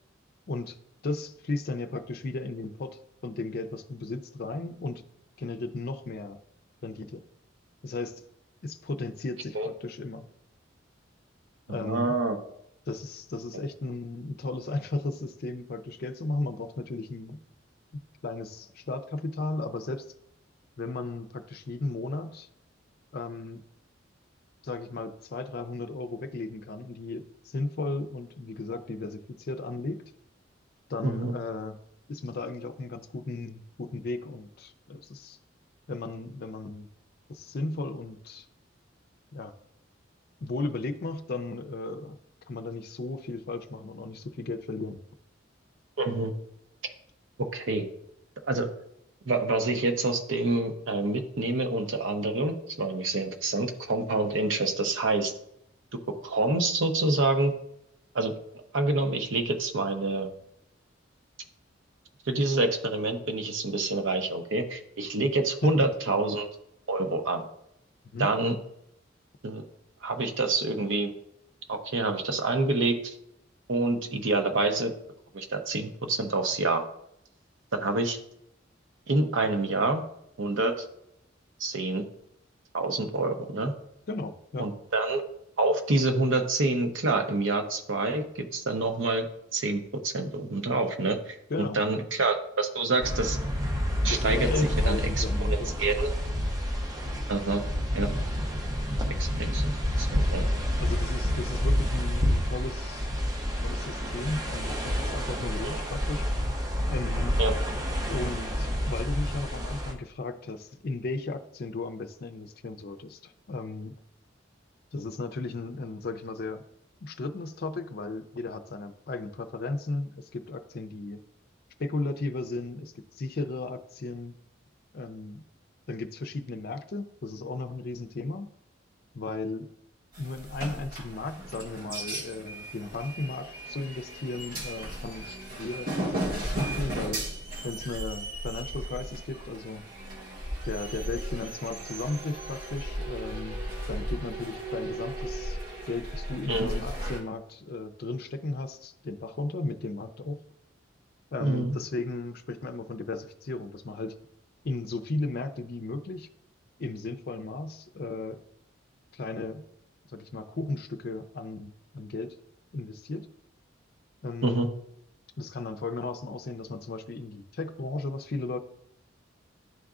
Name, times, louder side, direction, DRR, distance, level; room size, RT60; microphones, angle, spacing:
voice 1, 1.0-5.0 5.4-6.4 6.8-7.2 7.8-8.1 8.6-10.3 11.7-12.2 12.9-17.4 18.2-20.0 20.8-22.5 23.1-23.6 24.6-30.0 30.9-31.8 32.1-35.4 35.9-36.9 37.3-38.5 39.3-39.5 40.4-42.2 42.5-45.0 65.6-65.9 68.1-68.3 84.1-84.7 91.5-91.8 94.1-95.7 100.8-103.1 103.6-106.3 106.9-107.4 108.1-113.9 114.9-116.6 117.0-121.2 121.8-124.3 124.9-125.4 125.9-128.5 129.1-129.7 130.2-137.2 137.6-139.8 140.7-143.6 143.9-145.6 145.9-150.4 151.3-154.1 154.6-156.3 156.8-158.4 159.1-159.6 160.1-162.3 162.7-163.3 164.2-164.7 165.4-168.6, left 3 dB, 55° left, 9 dB, 0.5 m, -35 dB
voice 2, 11.8-12.4 31.0-31.3 46.0-46.3 47.5-47.9 48.5-48.7 49.3-55.3 56.2-57.5 58.1-60.3 62.3-66.5 66.9-67.4 68.2-68.6 69.4-69.6 70.0-71.1 71.7-73.2 73.7-74.9 75.3-76.8 77.7-78.2 79.1-80.0 80.4-80.8 81.6-82.1 82.7-83.7 84.6-85.2 85.6-89.3 89.5-93.4 94.0-94.5 94.9-96.1 97.3-97.6 97.9-98.1 99.2-99.7 100.0-100.4 105.6-105.8 107.4-107.5 146.5-146.8 151.4-151.8 164.4-164.7, right 2 dB, 85° right, 6 dB, 0.7 m, -27 dB
sound 1, 93.0-109.9, equal, 20° right, 0.7 m, -28 dB
sound 2, 130.1-147.2, right 1 dB, 50° right, 1.7 m, -36 dB
11.0 x 3.7 x 2.4 m, 0.78 s
head